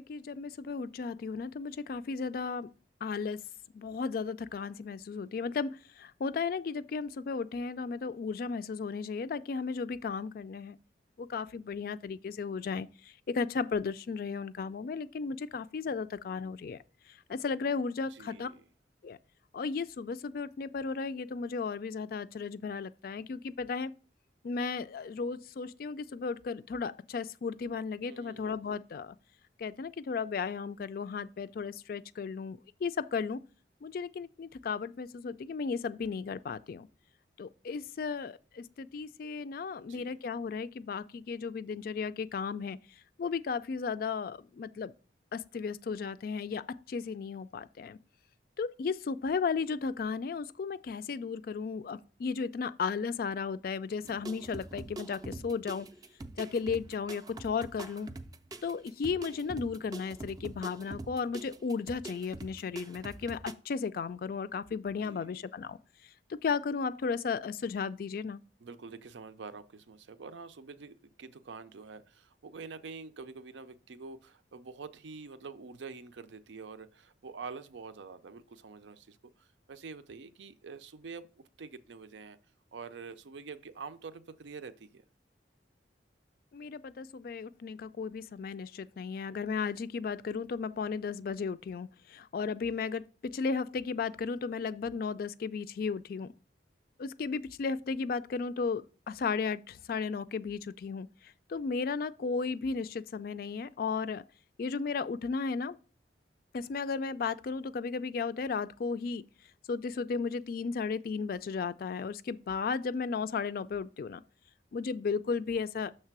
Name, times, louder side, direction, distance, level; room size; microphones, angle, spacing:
voice 1, 0.0-2.7 3.0-3.4 3.7-10.8 11.2-16.8 17.3-18.5 19.0-19.2 19.5-23.9 24.4-29.2 29.6-33.4 33.8-36.9 37.4-42.8 43.2-44.9 45.3-48.0 48.6-55.9 56.4-58.1 58.6-65.8 66.3-68.4 86.5-96.3 97.0-104.2 104.6-105.8 106.5-109.2 109.7-114.2 114.7-115.9, left 5 dB, 55° left, 0.3 m, -35 dB
voice 2, 18.1-18.6 28.0-28.5 39.8-40.2 64.9-65.5 68.6-82.4 82.7-85.0, right 5 dB, 85° right, 0.5 m, -46 dB
sound 1, 54.0-63.5, right 2 dB, 20° right, 0.4 m, -44 dB
6.5 x 3.3 x 5.9 m
head